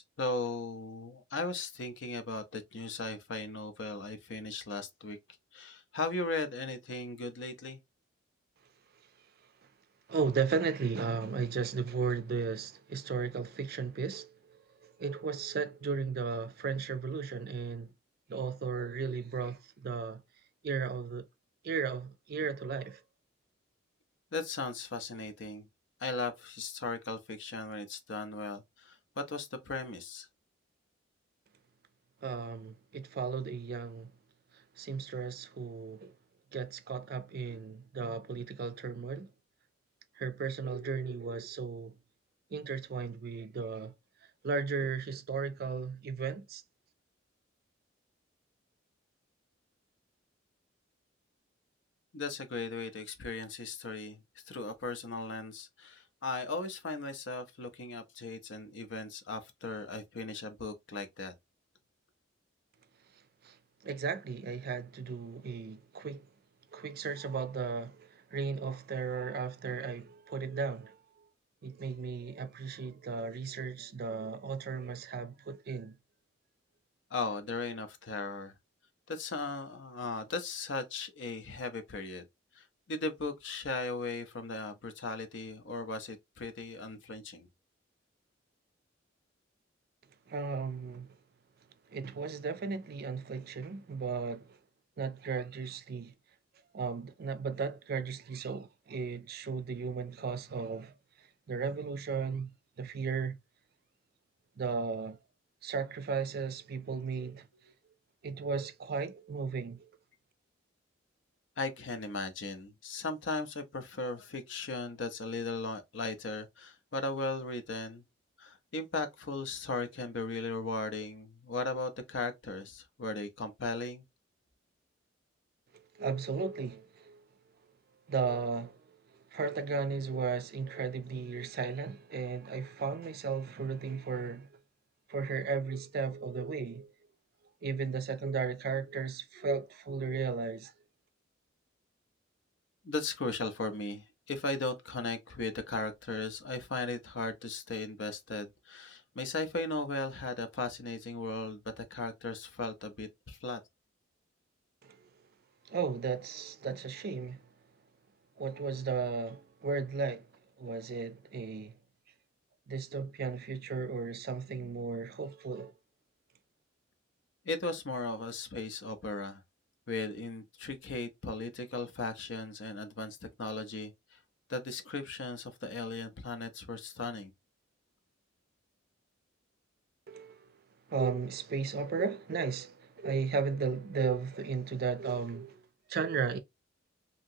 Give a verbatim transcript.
So, I was thinking about that new sci fi novel I finished last week. Have you read anything good lately? Oh, definitely. Um, I just devoured this historical fiction piece. It was set during the French Revolution, and the author really brought the era of the era of era to life. That sounds fascinating. I love historical fiction when it's done well. What was the premise? Um, it followed a young seamstress who gets caught up in the political turmoil. Her personal journey was so intertwined with the larger historical events. That's a great way to experience history through a personal lens. I always find myself looking up dates and events after I finish a book like that. Exactly. I had to do a quick quick search about the reign of terror after I put it down. It made me appreciate the research the author must have put in. Oh, The Reign of Terror. That's uh, uh that's such a heavy period. Did the book shy away from the brutality or was it pretty unflinching? Um, it was definitely unflinching, but not gratuitously. Um, not, but not gratuitously so. It showed the human cost of the revolution, the fear, the sacrifices people made. It was quite moving. I can imagine. Sometimes I prefer fiction that's a little li- lighter, but a well written, impactful story can be really rewarding. What about the characters? Were they compelling? Absolutely. The protagonist was incredibly resilient, and I found myself rooting for for her every step of the way. Even the secondary characters felt fully realized. That's crucial for me. If I don't connect with the characters, I find it hard to stay invested. My sci fi novel had a fascinating world, but the characters felt a bit flat. Oh, that's that's a shame. What was the word like? Was it a dystopian future or something more hopeful? It was more of a space opera, with intricate political factions and advanced technology. The descriptions of the alien planets were stunning. Um, space opera? Nice. I haven't del- delved into that um genre.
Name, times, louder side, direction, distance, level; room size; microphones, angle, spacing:
voice 1, 0.0-5.2 5.5-7.8 24.3-25.7 26.0-30.3 52.1-61.3 77.1-78.5 79.1-82.3 82.6-87.5 111.6-118.0 118.4-124.0 142.8-153.6 167.5-169.4 169.9-174.2 174.5-177.3, left 3 dB, 65° left, 0.6 m, -37 dB
voice 2, 10.1-14.3 15.0-17.9 18.3-20.2 20.6-21.2 21.6-23.0 32.2-34.1 34.8-36.1 36.5-39.3 40.2-41.9 42.5-43.9 44.4-46.6 63.4-63.6 63.8-66.3 66.7-71.0 71.6-76.0 90.3-91.1 91.9-94.6 95.0-96.1 96.7-100.9 101.5-103.4 104.6-105.2 105.6-107.5 108.2-109.8 126.0-127.2 128.1-128.8 129.3-134.5 135.1-136.9 137.6-140.7 155.7-157.4 158.4-160.3 160.6-161.7 162.7-165.7 180.1-180.4 180.9-185.6 185.9-186.4, right 5 dB, 50° right, 0.4 m, -35 dB
2.8 x 2.7 x 2.6 m
head